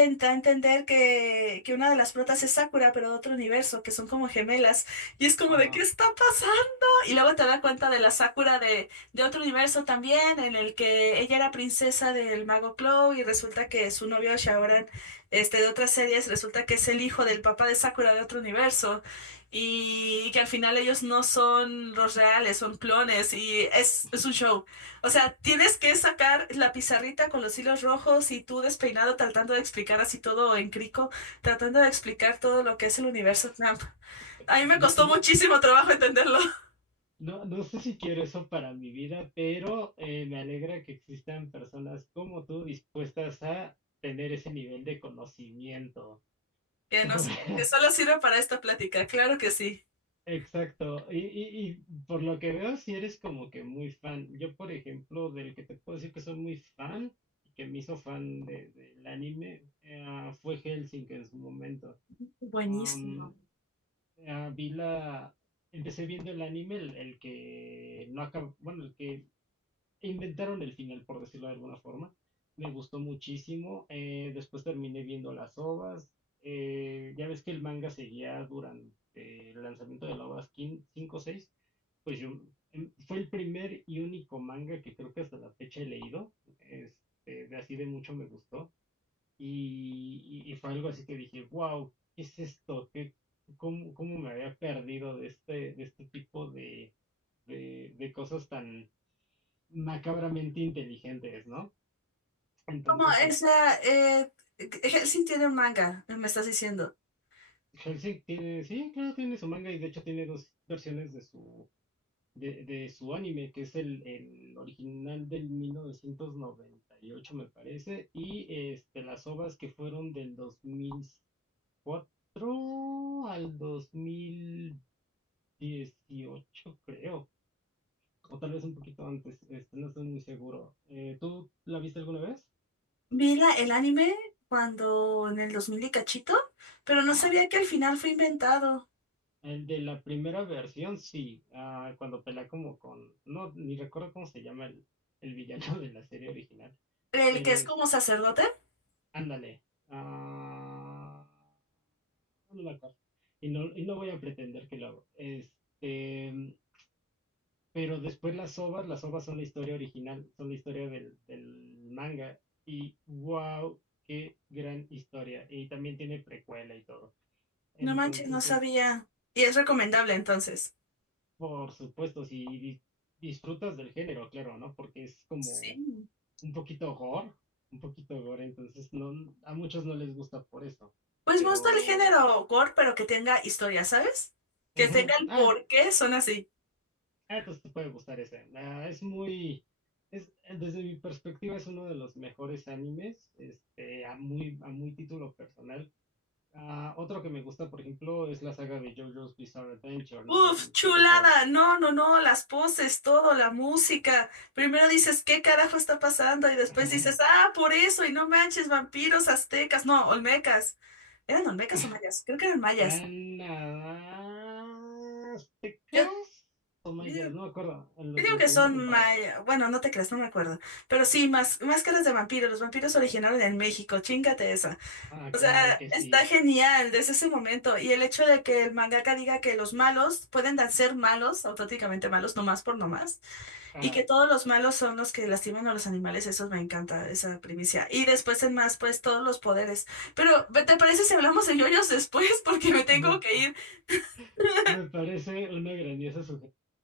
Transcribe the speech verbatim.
a entender que, que una de las protas es Sakura, pero de otro universo, que son como gemelas. Y es como de, ¿qué está pasando? Y luego te das cuenta de la Sakura de, de otro universo también, en el que ella era princesa del mago Clow, y resulta que su novio Shaoran, este, de otras series, resulta que es el hijo del papá de Sakura de otro universo. Y que al final ellos no son los reales, son clones, y es, es un show. O sea, tienes que sacar la pizarrita con los hilos rojos y tú despeinado tratando de explicar así todo en crico, tratando de explicar todo lo que es el universo Clamp. A mí me No costó sé, muchísimo trabajo entenderlo. no, no sé si quiero eso para mi vida, pero eh, me alegra que existan personas como tú dispuestas a tener ese nivel de conocimiento. Que, nos, que solo sirve para esta plática, claro que sí. Exacto, y, y, y por lo que veo, si eres como que muy fan. Yo, por ejemplo, del que te puedo decir que soy muy fan, y que me hizo fan de, del anime, eh, fue Hellsing en su momento. Um, Buenísimo. eh, vi la, empecé viendo el anime, el, el que no acaba, bueno, el que inventaron el final, por decirlo de alguna forma. Me gustó muchísimo. Eh, después terminé viendo las ovas. Eh, ya ves que el manga seguía durante el lanzamiento de la OVA cinco o seis. Pues yo, em, fue el primer y único manga que creo que hasta la fecha he leído. Este, de así de mucho me gustó. Y, y- y fue algo así que dije, wow, ¿qué es esto? ¿Qué, cómo, cómo me había perdido de este, de este tipo de, de, de cosas tan macabramente inteligentes, ¿no? ¿Cómo Entonces, es la... Eh, Hellsing tiene un manga, me estás diciendo. Hellsing tiene, sí, claro, tiene su manga y de hecho tiene dos versiones de su, de, de su anime, que es el, el original del mil novecientos noventa y ocho, me parece, y este, las ovas que fueron del dos mil cuatro al dos mil dieciocho, creo, o tal vez un poquito antes, este, no estoy muy seguro. Eh, ¿tú la viste alguna vez? Vi la- el anime cuando en el dos mil y cachito, pero no Ajá. sabía que al final fue inventado. El de la primera versión, sí, ah, cuando pelea como con, no, ni recuerdo cómo se llama el, el villano de la serie original, El que pero es es, como sacerdote. ándale, ah, no me acuerdo, y no, y no voy a pretender que lo hago, este, pero después las ovas, las ovas son la historia original, son la historia del, del manga, y wow, qué gran historia, y también tiene precuela y todo, No manches, no entonces es sabía. Y es recomendable entonces. Por supuesto, si di- disfrutas del género, claro, ¿no? Porque es como Sí. un poquito gore, un poquito gore, entonces no, a muchos no les gusta por eso. Pues me gusta el Pero, género gore, pero que tenga historia, ¿sabes? Que ujú, tenga el ah, por qué son así. ah, entonces te puede gustar ese. Ah, es muy, es, desde mi perspectiva es uno de los mejores animes, este, a muy, a muy título personal. Ah, otro que me gusta, por ejemplo, es la saga de JoJo's Bizarre Adventure, no sé Uf, si te ha tocado. chulada. No, no, no, las poses, todo, la música. Primero dices, ¿qué carajo está pasando? Y después dices, ah, por eso, y no manches, vampiros, aztecas, no, olmecas. ¿Eran olmecas o mayas? Creo que eran mayas. Eran ah, Yo, aztecas o mayas, no me acuerdo. En Yo los digo que son documentos para. mayas. Bueno, no te creas, no me acuerdo. Pero sí, más, máscaras de vampiro. Los vampiros originaron en México. Chíngate esa. Ah, O claro sea, que está sí. genial desde ese momento. Y el hecho de que el mangaka diga que los malos pueden da- ser malos, auténticamente malos, nomás por nomás. Y que Ajá. todos los malos son los que lastiman a los animales, eso me encanta, esa primicia. Y después en más, pues todos los poderes. Pero, ¿te parece si hablamos de yoyos después? Porque me tengo Me, que ir. me parece una grandiosa sugerencia.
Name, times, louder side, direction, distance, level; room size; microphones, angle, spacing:
voice 1, 0.0-36.6 46.9-47.2 47.7-49.8 62.2-63.1 102.9-104.3 104.6-106.9 133.1-136.5 136.9-138.8 147.1-148.5 167.8-169.0 169.4-170.7 175.6-176.0 181.3-184.2 184.8-186.4 200.3-210.7 211.3-212.9 215.9-216.1 217.1-217.3 218.2-244.1 244.4-244.8, left 2 dB, 50° left, 2.3 m, -25 dB
voice 2, 5.5-5.8 33.3-33.5 34.7-35.2 37.2-43.7 44.0-46.2 47.0-47.7 50.3-57.1 57.6-61.9 62.6-63.3 64.2-65.3 65.7-69.2 70.0-72.1 72.6-76.0 76.4-81.4 82.1-86.3 86.6-86.9 87.3-88.7 89.4-91.9 92.2-93.1 93.6-96.9 97.5-98.8 99.7-101.7 102.7-103.3 107.7-111.6 112.4-121.1 121.9-122.0 122.4-124.8 125.6-126.6 126.9-127.2 128.3-132.4 137.1-137.3 139.4-144.8 145.2-146.7 147.3-147.7 149.1-149.6 149.9-151.3 152.5-152.9 153.4-155.5 155.8-156.5 157.7-162.4 162.7-163.7 164.1-167.1 167.8-168.6 171.4-172.8 173.2-175.8 176.4-177.3 177.7-180.7 181.4-182.1 184.8-185.5 187.3-189.6 190.1-195.9 196.5-200.7 201.1-201.3 206.7-207.1 211.7-211.9 212.8-216.3 216.8-219.1 225.1-226.2 233.7-234.0 242.9-243.4 244.2-244.3 244.7-246.5, equal, ahead, 2.2 m, -39 dB
4.2 x 3.2 x 2.3 m
head